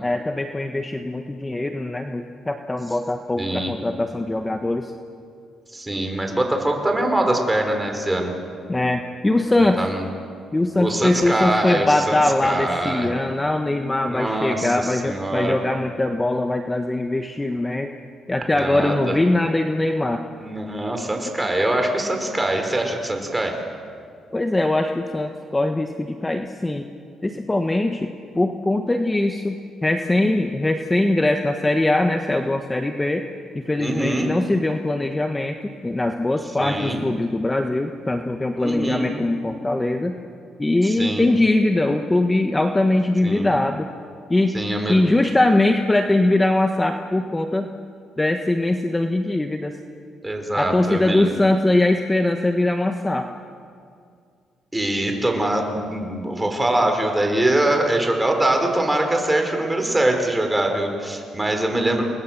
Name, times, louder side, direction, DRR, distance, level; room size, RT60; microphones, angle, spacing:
voice 1, 0.0-4.9 8.7-9.9 10.5-17.9 18.3-20.2 24.3-26.9 27.2-33.3 33.5-40.2 40.6-43.9 44.3-44.6 44.9-47.7 48.2-49.8 50.5-53.3, left 2 dB, 15° left, 5 dB, 1.4 m, -21 dB
voice 2, 3.4-3.7 5.7-8.3 9.8-10.1 10.8-13.1 14.0-15.6 18.5-19.2 20.4-23.6 33.8-34.3 36.6-37.0 38.6-39.1 40.8-41.3 43.2-43.5 44.5-45.0 50.2-51.4 54.7-62.0, right 1 dB, 10° right, 3 dB, 4.9 m, -23 dB
29.5 x 21.0 x 7.5 m, 2.2 s
cardioid pair, 90°, 0 cm